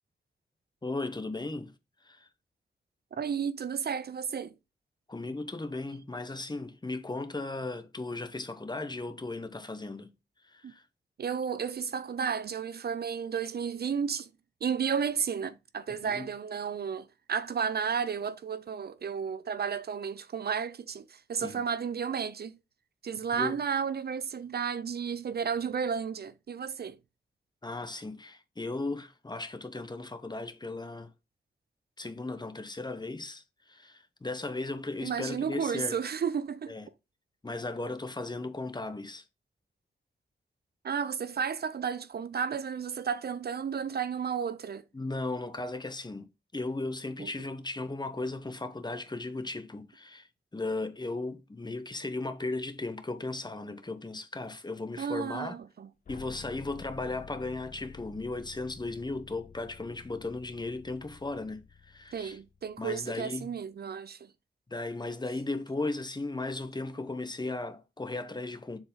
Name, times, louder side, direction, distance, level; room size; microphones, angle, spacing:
voice 1, 0.8-1.7 2.0-2.3 5.1-10.1 10.4-10.8 16.0-16.3 21.4-21.6 23.3-23.6 27.6-31.1 32.0-36.1 36.7-36.9 37.4-39.2 44.9-50.3 50.5-55.6 56.1-62.4 62.8-63.5 64.7-68.8, left 2 dB, 25° left, 0.9 m, -36 dB
voice 2, 3.2-4.5 10.6-10.7 11.2-14.3 14.6-22.6 23.0-27.0 35.0-36.7 40.8-44.8 47.2-47.3 55.0-55.9 62.1-64.2, right 7 dB, 60° right, 0.5 m, -32 dB
sound 1, 56.1-63.0, left 6 dB, 45° left, 0.4 m, -51 dB
7.2 x 3.7 x 3.8 m
wide cardioid pair, 70°, 18 cm